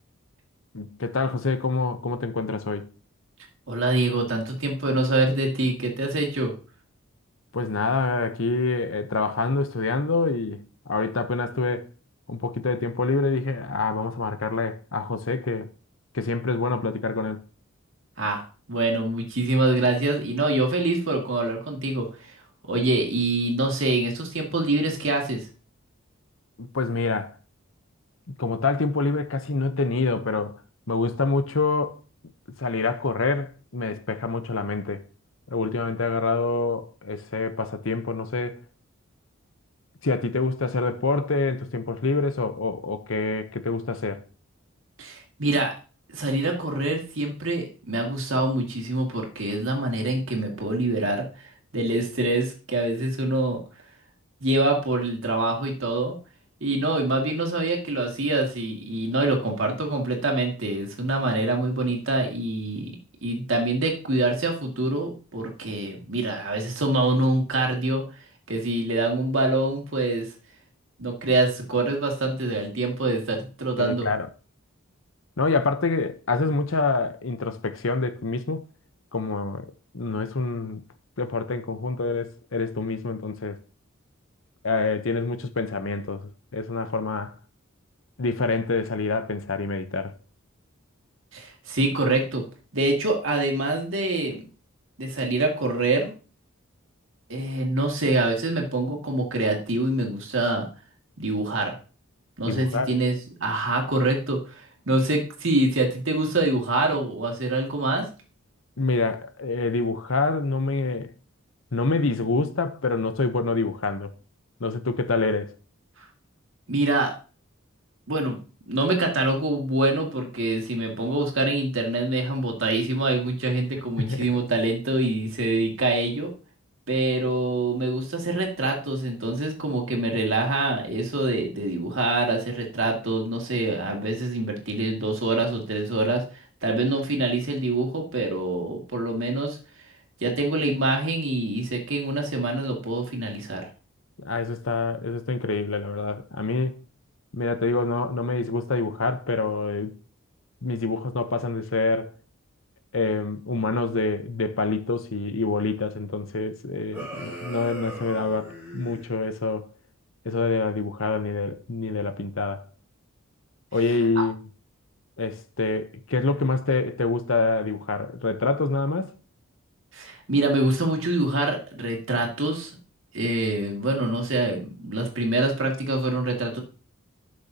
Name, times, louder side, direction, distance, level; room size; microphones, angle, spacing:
voice 1, 0.7-2.9 7.5-11.9 12.3-15.7 16.1-17.4 26.6-27.3 28.4-30.6 30.9-32.0 32.6-35.0 35.5-38.6 40.0-44.2 73.8-74.3 75.4-78.7 79.1-79.7 79.9-80.8 81.2-83.6 84.6-87.3 88.2-90.1 102.5-102.9 108.8-111.1 111.7-114.1 114.6-115.5 124.0-124.3 144.2-146.8 147.3-149.9 150.6-152.1 152.9-159.7 160.2-162.6 163.7-164.4 165.2-169.1, left 3 dB, 70° left, 0.9 m, -26 dB
voice 2, 3.7-6.5 18.2-18.4 18.7-22.1 22.7-25.5 45.0-45.7 46.1-51.3 51.7-53.6 54.4-56.2 56.6-63.0 63.2-68.0 68.5-70.3 71.0-74.1 91.3-92.4 92.7-94.4 95.0-96.1 97.3-100.6 101.2-101.7 102.4-108.1 116.7-117.1 118.1-118.4 118.7-126.3 126.9-136.2 136.6-139.6 140.2-143.7 164.2-164.3 169.9-172.7 173.1-176.6, right 2 dB, 65° right, 2.1 m, -25 dB
sound 1, 156.9-159.0, right 1 dB, 10° right, 4.1 m, -38 dB
12.0 x 6.5 x 2.8 m
head